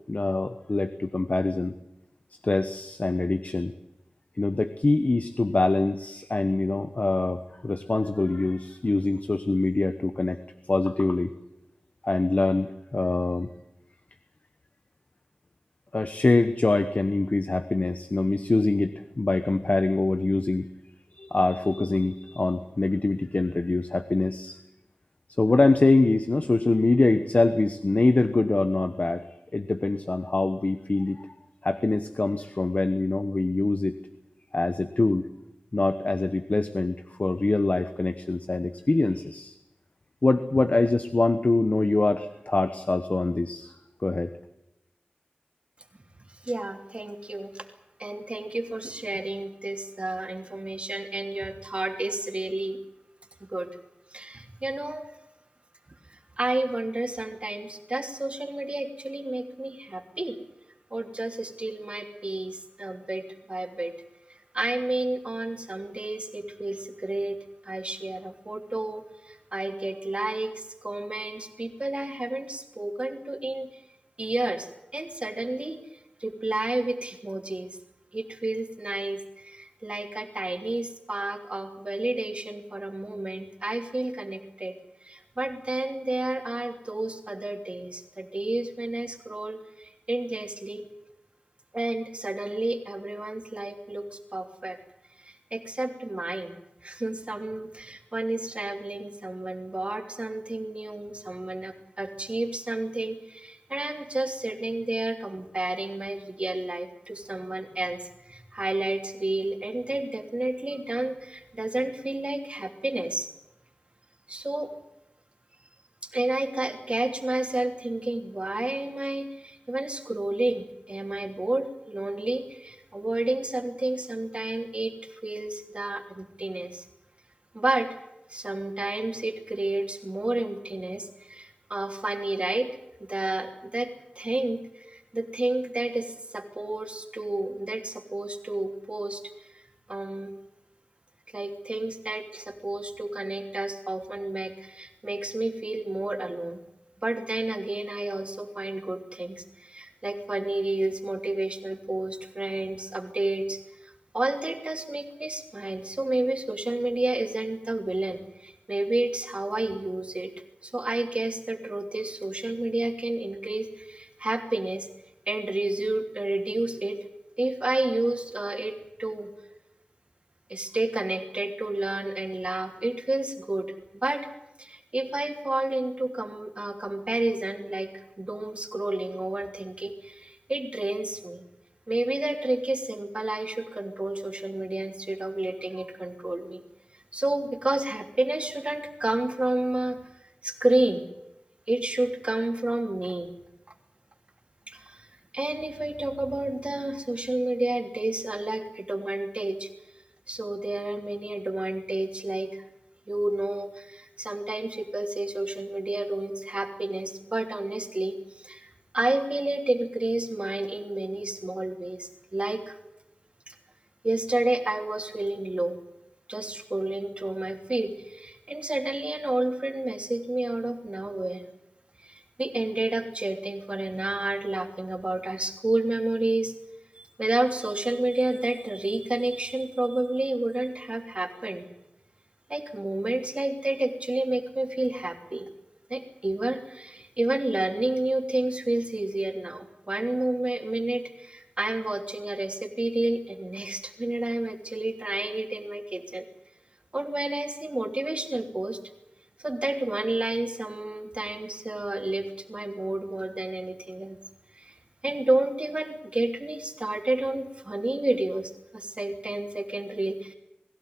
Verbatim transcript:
uh, led to comparison, stress, and addiction. You know, the key is to balance and you know uh, responsible use, using social media to connect positively and learn. Uh, a shared joy can increase happiness. You know, misusing it by comparing, overusing, or focusing on negativity can reduce happiness. So what I'm saying is, you know, social media itself is neither good or not bad. It depends on how we feel it. Happiness comes from when you know we use it as a tool, not as a replacement for real life connections and experiences. What what I just want to know your thoughts also on this. Go ahead. Yeah, thank you. And thank you for sharing this uh, information, and your thought is really good. You know, I wonder sometimes, does social media actually make me happy or just steal my peace uh, bit by bit? I mean, on some days it feels great. I share a photo, I get likes, comments, people I haven't spoken to in years, and suddenly reply with emojis. It feels nice, like a tiny spark of validation for a moment. I feel connected. But then there are those other days, the days when I scroll endlessly and suddenly everyone's life looks perfect except mine. Someone is traveling, someone bought something new, someone a- achieved something, and I'm just sitting there comparing my real life to someone else highlights reel, and that definitely done doesn't feel like happiness. So, and I ca- catch myself thinking, why am I even scrolling? Am I bored, lonely, avoiding something? Sometimes it feels the emptiness. But sometimes it creates more emptiness. Uh, funny, right? The that thing, the thing that is supposed to that's supposed to post um like things that supposed to connect us often make makes me feel more alone. But then again, I also find good things like funny reels, motivational posts, friends, updates. All that does make me smile. So maybe social media isn't the villain, maybe it's how I use it. So I guess the truth is social media can increase happiness and resu- reduce it if I use uh, it to stay connected, to learn and laugh. It feels good. But if I fall into com- uh, comparison, like doom scrolling, overthinking, it drains me. Maybe the trick is simple. I should control social media instead of letting it control me. So, because happiness shouldn't come from a screen, it should come from me. And if I talk about the social media days are like advantage, so there are many advantage like you know sometimes people say social media ruins happiness, but honestly I feel it increased mine in many small ways. Like yesterday, I was feeling low, just scrolling through my feed, and suddenly an old friend messaged me out of nowhere. We ended up chatting for an hour, laughing about our school memories. Without social media, that reconnection probably wouldn't have happened. Like moments like that actually make me feel happy. Like even even learning new things feels easier now. One moment, minute I'm watching a recipe reel, and next minute I'm actually trying it in my kitchen. Or when I see motivational post, so that one line sometimes uh, lifts my mood more than anything else. And don't even get me started on funny videos, a sec- ten second reel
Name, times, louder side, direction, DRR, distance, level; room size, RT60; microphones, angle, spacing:
voice 1, 0.1-1.7 2.4-3.7 4.4-10.4 10.7-11.3 12.0-13.5 15.9-20.7 21.1-24.6 25.4-29.2 29.5-31.3 31.6-34.0 34.5-35.3 35.7-39.5 40.2-43.7 44.0-44.3, left 2 dB, 50° left, 10 dB, 1.1 m, -24 dB
voice 2, 46.4-47.6 48.0-52.8 53.4-53.7 54.1-55.1 56.1-60.4 60.9-63.9 64.5-67.4 67.6-73.8 74.2-75.8 76.2-77.7 78.1-90.8 91.7-94.8 95.2-96.5 96.8-113.3 114.3-114.7 116.1-126.8 127.5-127.9 128.3-132.7 133.0-133.9 134.1-139.2 139.5-139.6 139.9-140.3 141.3-146.6 147.0-160.3 160.6-164.9 165.3-167.0 167.4-169.3 170.5-173.7 174.0-174.3 174.6-181.4 181.9-186.6 187.1-190.0 190.4-191.0 191.7-193.3 194.7-195.1 195.3-199.7 200.3-202.6 203.1-212.8 213.5-213.6 214.0-215.8 216.3-221.4 222.0-226.5 227.0-231.7 232.5-235.5 235.9-246.3 246.9-248.8 249.4-254.2 254.5-254.8 255.0-260.3, right 2 dB, 40° right, 4 dB, 3.1 m, -30 dB
22.0 x 15.5 x 9.5 m, 0.92 s
wide cardioid pair, 65°, 3 cm